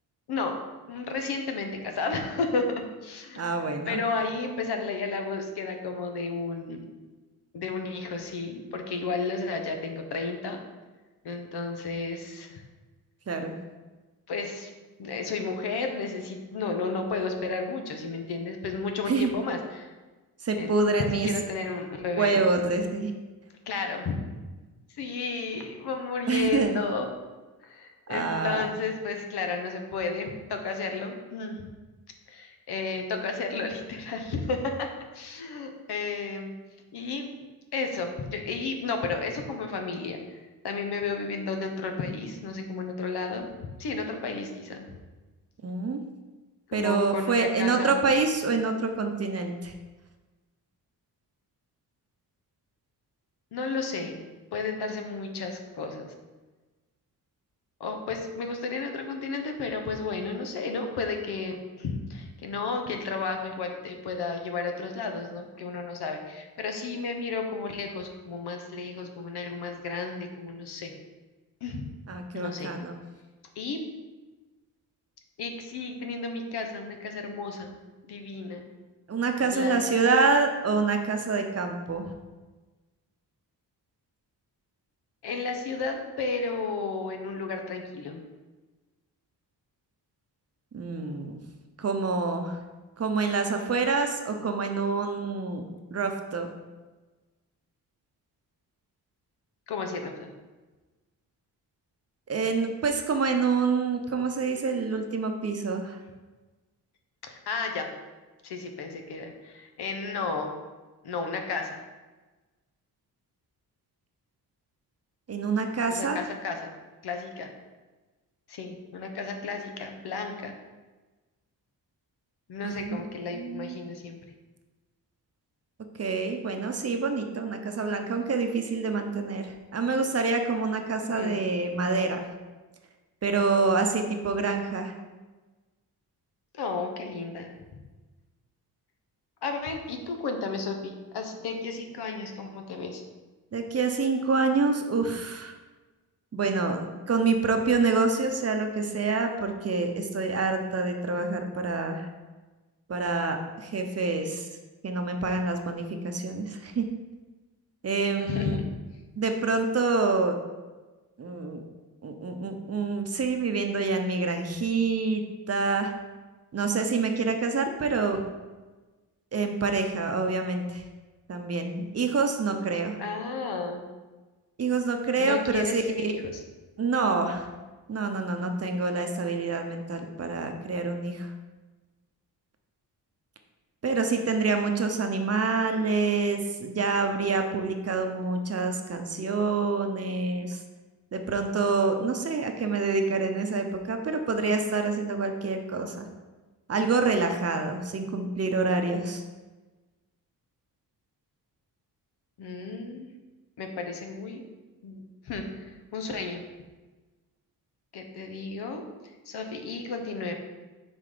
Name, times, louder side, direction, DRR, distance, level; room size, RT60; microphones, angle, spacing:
voice 1, 0.9-6.8 7.5-10.6 11.2-12.6 14.3-14.7 15.0-19.9 20.6-20.7 21.0-22.4 23.7-24.2 25.0-27.1 27.6-31.6 32.3-36.5 36.9-37.3 37.7-40.4 40.6-44.9 46.7-48.0 53.5-54.2 54.5-56.1 57.8-70.9 71.6-71.8 72.3-72.7 73.6-73.9 75.4-78.7 79.4-79.9 85.2-88.2 99.7-100.3 107.2-107.9 108.4-110.5 111.0-111.8 115.9-116.7 117.0-117.5 118.5-120.5 122.5-124.2 131.1-131.4 136.5-137.8 139.4-143.0 158.2-158.6 173.0-173.8 175.2-176.4 202.4-203.1 203.6-204.4 204.8-206.4 207.9-208.8 209.3-210.3, left 4 dB, 80° left, 4 dB, 1.0 m, -33 dB
voice 2, 3.4-4.0 13.3-13.5 19.1-19.3 20.4-21.3 22.1-23.1 26.3-26.8 28.1-28.7 45.6-46.0 46.7-49.7 72.1-72.9 79.1-82.1 90.7-91.4 91.8-92.6 93.0-95.6 95.9-96.5 102.3-106.0 115.3-116.2 122.6-123.0 123.3-123.7 126.0-132.2 133.2-134.9 143.5-145.5 146.3-152.1 152.9-154.5 154.8-156.9 157.8-158.6 159.2-160.4 161.2-161.6 162.0-165.2 165.5-165.9 166.5-168.2 169.3-170.8 171.3-173.0 174.6-176.1 176.8-177.5 177.9-181.3 183.8-190.6 191.1-196.1 196.7-199.2, right 4 dB, 40° right, 5 dB, 0.8 m, -27 dB
5.9 x 4.1 x 5.0 m, 1.2 s
cardioid pair, 110°, 39 cm